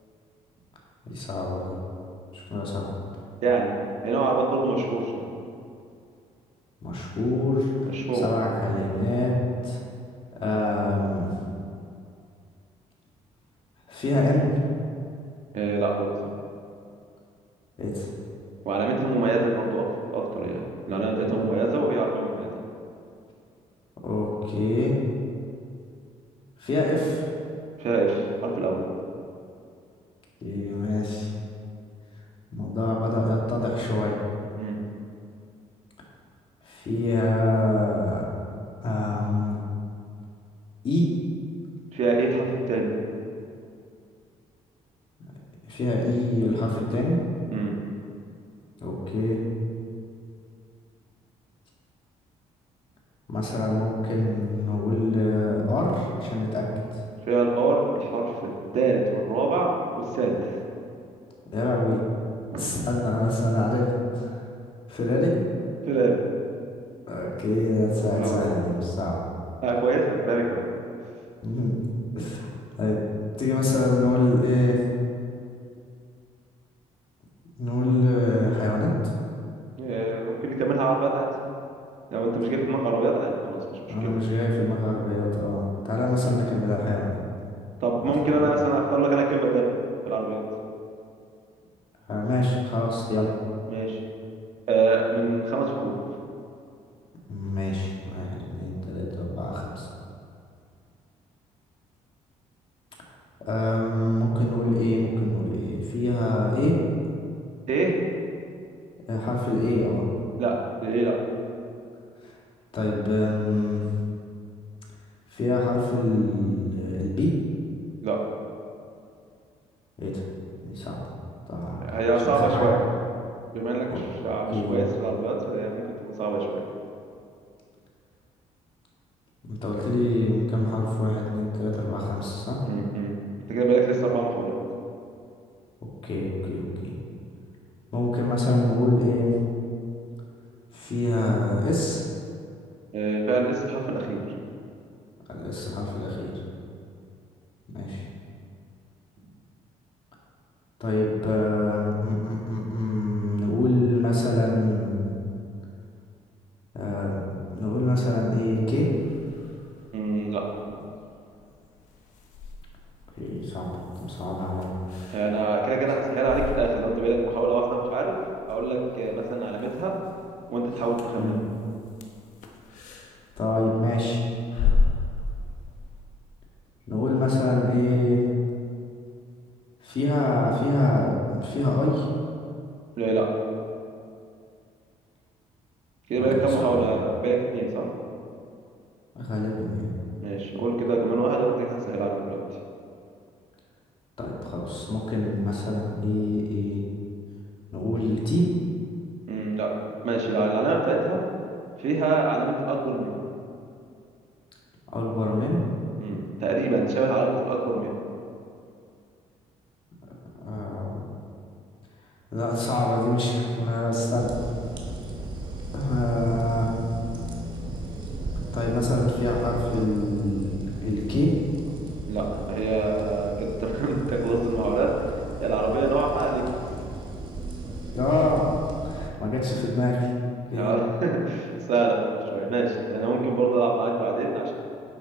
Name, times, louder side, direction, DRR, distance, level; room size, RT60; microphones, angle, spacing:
voice 1, 1.0-1.8 2.3-2.9 6.8-7.7 8.1-9.3 9.6-9.8 10.4-11.3 13.9-14.5 17.8-18.1 24.0-25.0 26.6-27.2 30.4-31.3 32.5-34.2 36.6-38.2 38.8-39.6 40.8-41.1 45.7-47.2 48.8-49.4 53.3-56.7 61.5-62.0 62.6-64.3 64.9-65.4 67.1-69.2 71.4-71.8 72.1-72.5 72.8-73.0 73.4-74.8 77.6-78.9 83.9-87.2 88.4-88.5 92.1-93.3 97.3-99.9 103.5-106.8 109.1-110.0 112.7-113.8 115.3-117.3 120.0-120.2 120.6-121.0 121.5-121.8 122.3-122.7 123.9-124.0 124.5-124.8 129.5-132.6 136.0-136.9 137.9-139.3 140.7-142.0 145.3-146.3 147.7-148.0 150.8-155.2 156.7-158.9 163.2-164.7 171.1-171.4 173.4-174.2 176.9-178.2 179.8-182.1 186.2-186.7 189.1-189.9 194.2-196.8 197.7-198.4 204.9-205.7 210.4-211.0 212.3-214.3 215.7-216.7 218.5-220.5 220.8-221.3 227.9-228.6 228.9-230.1 230.5-230.7, left 1 dB, 45° left, -2 dB, 2.0 m, -25 dB
voice 2, 3.4-3.7 4.0-5.2 7.9-8.3 15.5-16.1 18.6-19.8 20.1-20.6 20.9-22.6 27.8-28.8 34.5-34.8 41.9-42.9 47.5-47.7 57.3-60.5 62.5-62.8 65.9-66.2 67.8-68.4 69.6-70.6 79.8-81.3 82.1-84.1 86.2-86.3 87.8-89.8 90.1-90.4 93.7-94.0 94.7-95.9 107.7-108.0 110.4-110.5 110.8-111.2 118.0-118.2 121.8-122.8 123.5-126.6 132.6-133.1 133.5-134.6 142.9-144.2 159.9-160.7 165.1-168.2 168.4-169.9 170.5-171.4 183.0-183.3 186.1-187.9 190.2-192.4 199.3-199.7 200.0-201.2 201.8-203.2 206.0-207.9 222.1-224.9 225.4-226.6 230.5-234.5, right 3 dB, 65° right, 0 dB, 1.6 m, -25 dB
sound 1, 158.5-176.0, left 4 dB, 85° left, 1.1 m, -34 dB
sound 2, 214.2-229.1, right 1 dB, 40° right, 1.4 m, -35 dB
10.5 x 8.0 x 4.1 m, 2.4 s
cardioid pair, 130°, 13 cm